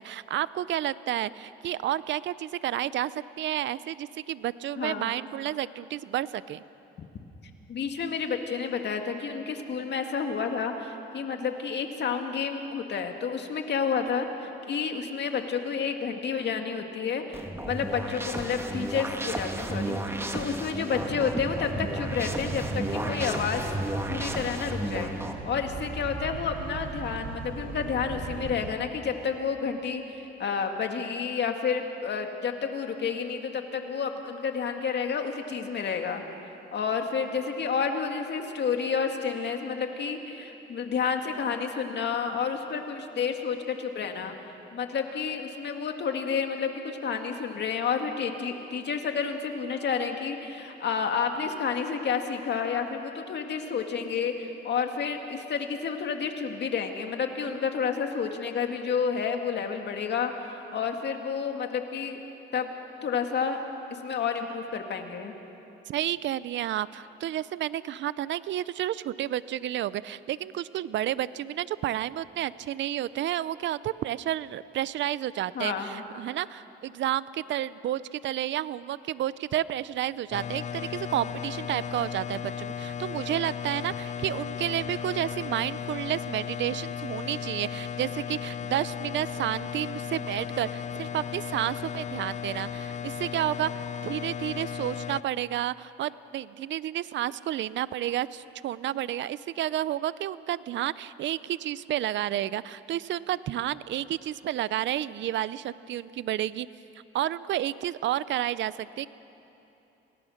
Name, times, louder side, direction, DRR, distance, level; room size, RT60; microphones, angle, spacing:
voice 1, 0.0-6.6 65.9-106.7 107.1-109.1, right 12 dB, 70° right, 18 dB, 0.6 m, -31 dB
voice 2, 4.8-5.1 7.7-23.6 24.1-25.1 25.4-36.2 36.7-44.4 44.7-62.2 62.5-62.7 63.0-63.6 63.9-65.3 75.5-76.0, left 6 dB, 60° left, 4 dB, 2.2 m, -30 dB
sound 1, 17.3-25.3, right 1 dB, 10° right, 1.8 m, -33 dB
sound 2, 20.9-28.7, right 3 dB, 45° right, 2.5 m, -38 dB
sound 3, 80.3-95.2, left 8 dB, 35° left, 0.5 m, -35 dB
27.5 x 18.5 x 6.5 m, 3.0 s
cardioid pair, 90°, 20 cm